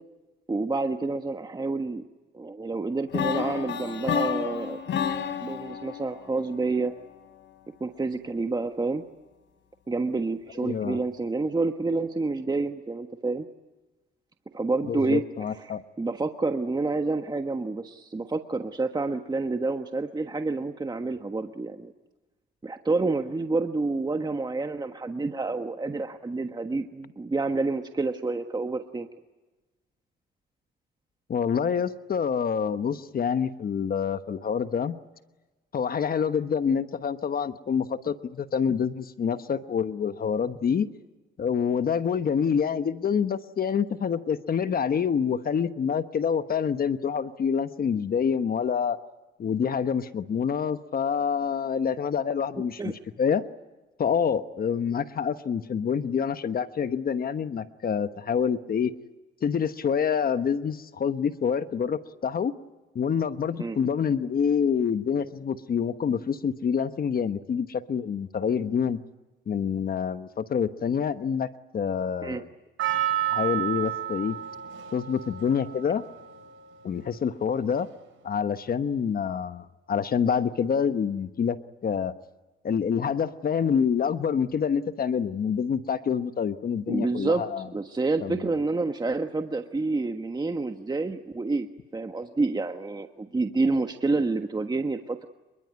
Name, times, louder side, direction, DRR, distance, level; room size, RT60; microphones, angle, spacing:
voice 1, 0.5-2.0 2.3-4.8 5.4-6.9 7.8-9.0 9.9-13.5 14.5-15.2 15.6-21.9 22.6-29.1 52.8-52.9 63.6-63.8 72.2-72.4 86.9-91.7 91.9-95.3, right 3 dB, 20° right, 6 dB, 1.4 m, -28 dB
sound 1, 3.1-7.1, left 8 dB, 70° left, 3.5 m, -30 dB
voice 2, 10.6-11.0 14.9-15.8 31.3-35.0 35.7-40.9 41.4-49.0 49.4-52.9 53.2-53.4 54.0-58.9 59.4-62.5 62.9-69.0 69.5-71.5 71.7-72.5 73.3-74.4 74.9-76.0 76.8-77.9 78.2-82.1 82.6-87.7 88.2-88.4, left 7 dB, 50° left, 10 dB, 1.2 m, -27 dB
Percussion, 72.8-77.1 77.8-77.9, right 11 dB, 85° right, 6.7 m, -31 dB
27.0 x 23.0 x 9.6 m, 1.1 s
cardioid pair, 90°, 20 cm